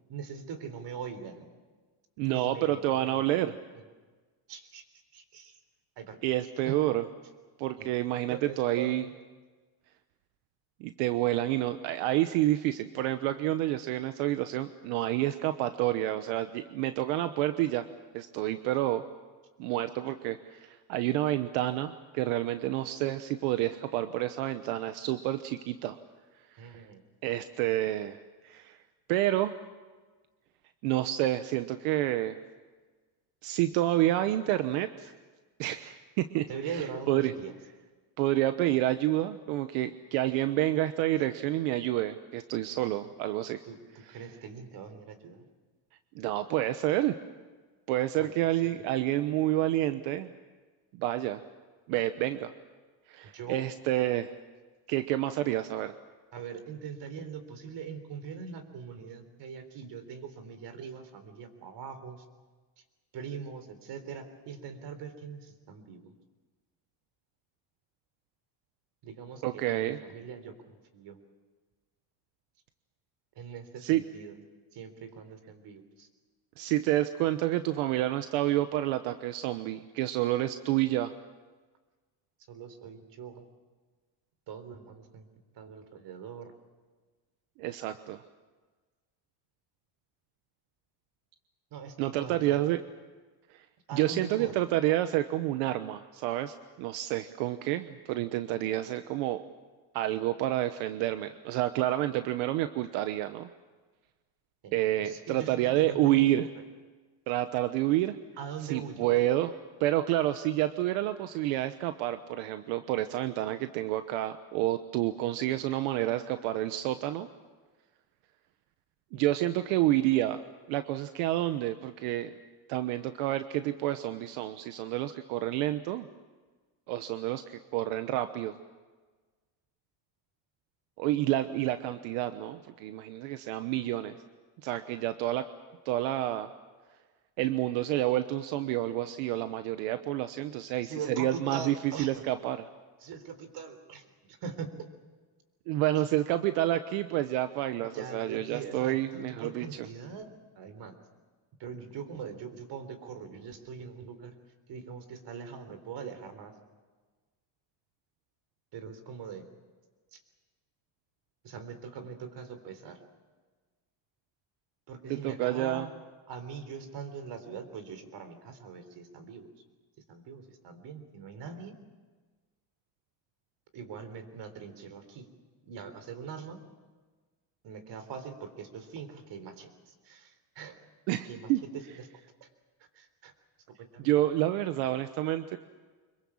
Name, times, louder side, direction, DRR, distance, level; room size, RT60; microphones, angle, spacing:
voice 1, 0.1-1.5 2.3-3.2 4.5-4.8 5.1-5.6 6.0-6.2 6.7-6.8 7.8-7.9 8.3-9.0 26.6-27.0 36.5-37.5 43.6-43.8 44.1-45.4 48.2-48.8 53.3-53.7 56.3-62.2 63.1-66.1 69.0-70.5 70.9-71.2 73.4-74.3 74.7-76.1 82.5-83.4 84.5-85.2 85.6-86.5 91.7-92.6 93.9-94.5 104.6-104.8 105.0-106.2 108.4-109.1 140.8-142.2 143.0-144.9 147.9-150.3 150.6-151.0 151.6-154.3 154.7-156.5 158.7-159.5 160.1-160.2 161.4-163.0 164.9-165.9 166.3-169.5 170.1-171.7 173.7-175.3 175.7-176.6 177.6-180.8 181.3-181.5 182.4-182.5 183.0-183.3 183.8-184.1, right 6 dB, 55° right, 10 dB, 3.8 m, -42 dB
voice 2, 2.2-3.6 6.2-7.0 7.6-9.1 10.8-17.9 18.1-19.0 19.6-26.0 26.6-26.8 27.2-28.2 28.4-28.8 29.1-29.6 30.8-32.4 33.4-35.1 35.6-37.3 38.2-43.6 44.1-44.3 46.1-47.2 47.9-50.3 50.9-51.4 51.9-52.5 53.1-54.3 54.9-55.9 69.4-70.0 73.8-74.0 76.6-81.1 87.6-88.2 92.0-92.8 93.5-93.7 93.9-99.4 99.9-103.5 104.7-106.5 107.3-108.2 108.6-109.5 109.8-117.3 119.1-120.4 120.7-122.3 122.7-126.1 126.9-128.5 131.0-134.2 134.6-135.5 135.8-136.5 137.4-142.7 145.7-149.7 165.1-165.9 181.1-181.6 184.0-185.6, right 14 dB, 90° right, 10 dB, 1.1 m, -29 dB
25.5 x 23.0 x 7.3 m, 1.3 s
cardioid pair, 125°, 50 cm